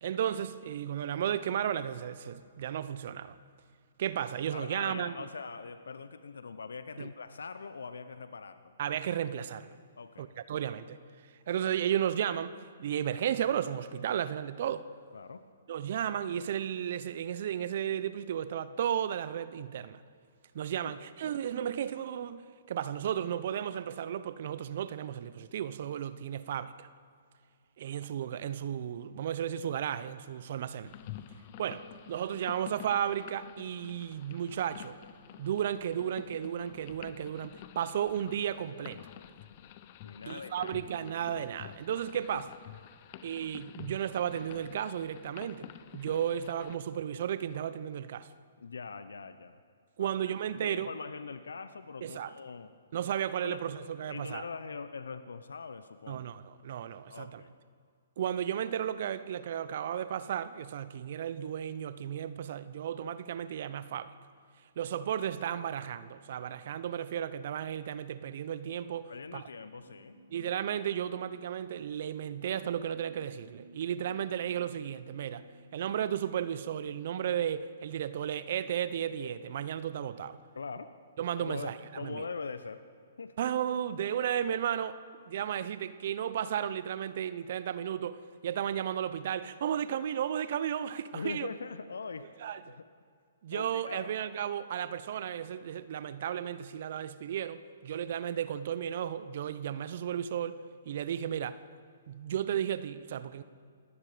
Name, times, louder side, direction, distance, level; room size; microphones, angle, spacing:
voice 1, 0.0-3.4 4.0-5.2 7.0-7.1 8.8-9.7 10.2-11.0 11.5-12.5 12.8-14.9 15.7-20.0 20.5-26.9 27.8-30.9 31.6-35.0 35.4-39.0 40.3-42.5 43.2-48.3 50.0-50.9 52.0-52.3 52.9-54.4 56.1-57.4 58.2-64.1 64.8-69.4 70.3-75.4 75.7-80.4 81.2-82.2 83.4-85.0 85.3-91.5 92.4-92.8 93.4-100.6 100.8-101.6 102.1-103.4, right 9 dB, 55° right, 0.9 m, -34 dB
voice 2, 4.5-8.7 10.0-10.3 15.1-15.4 20.8-21.0 40.0-40.7 48.6-49.6 50.0-50.1 50.5-52.7 53.4-53.6 54.1-56.3 57.1-57.6 69.1-70.2 80.5-80.9 81.4-82.8 83.2-83.3 91.1-92.3 92.8-92.9 93.5-94.1, left 4 dB, 80° left, 0.9 m, -42 dB
sound 1, 30.9-46.8, left 11 dB, 40° left, 1.0 m, -49 dB
sound 2, 69.5-79.4, right 4 dB, 75° right, 3.9 m, -58 dB
27.5 x 18.0 x 5.2 m
hypercardioid pair, 130°, 0 cm